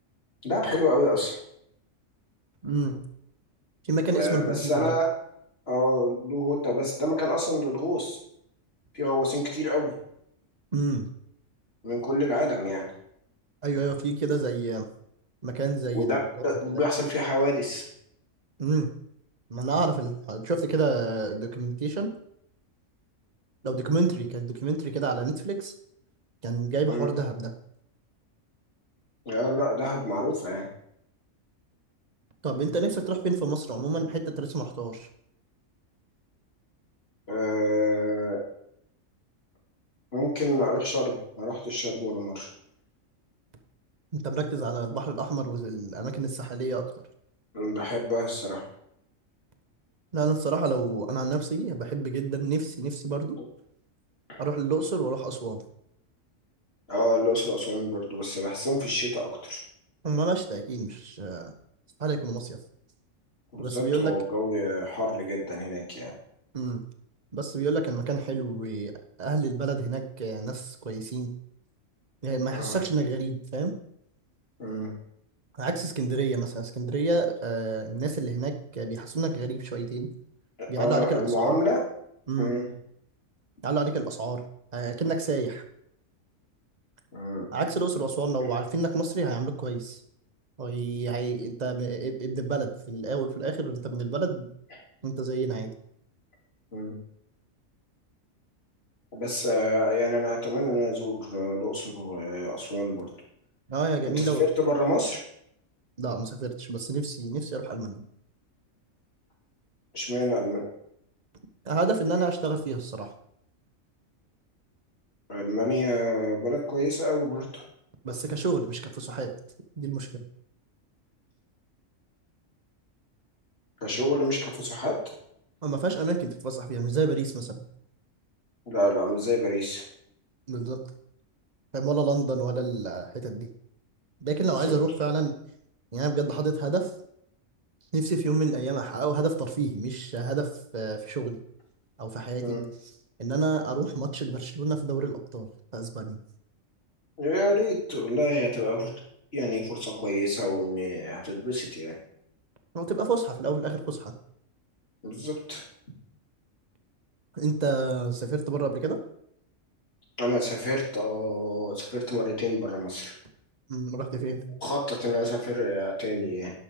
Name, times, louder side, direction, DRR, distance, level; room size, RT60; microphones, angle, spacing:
voice 1, 0.4-1.4 4.1-5.1 5.7-8.2 8.9-9.9 11.8-12.9 15.9-17.8 26.9-27.1 29.3-30.7 37.3-38.4 40.1-42.5 47.5-48.7 53.4-53.5 54.3-54.4 56.9-59.6 63.5-66.1 72.5-72.8 74.6-74.9 80.6-81.8 82.4-82.6 87.1-87.4 96.7-96.9 99.1-103.1 104.2-105.2 109.9-110.6 115.3-117.6 123.8-124.9 128.7-129.8 134.4-134.7 142.4-142.6 147.2-148.9 149.3-152.0 155.0-155.6 160.2-163.1 164.6-166.5, left 1 dB, 45° left, -3 dB, 3.9 m, -27 dB
voice 2, 2.6-3.0 3.8-4.9 10.7-11.1 13.6-14.9 15.4-16.2 16.6-16.8 18.6-18.9 19.5-22.1 23.6-25.7 26.4-27.5 32.4-35.1 44.1-46.8 50.1-53.4 54.4-55.6 60.0-61.5 62.0-62.6 63.6-64.1 66.5-66.8 67.3-71.3 72.2-73.7 75.6-80.1 80.7-81.6 82.3-82.5 83.6-84.4 84.7-85.6 87.5-90.0 90.6-94.5 95.0-95.7 103.7-104.4 106.0-108.0 111.6-113.1 118.0-119.3 119.8-120.2 125.6-127.6 130.5-130.8 131.7-133.5 134.2-135.3 135.9-136.9 137.9-141.4 142.0-142.6 143.2-146.2 152.7-154.1 157.3-159.0 163.7-164.4, right 4 dB, 35° right, 6 dB, 1.3 m, -29 dB
12.0 x 11.0 x 3.9 m, 0.72 s
omnidirectional pair, 1.4 m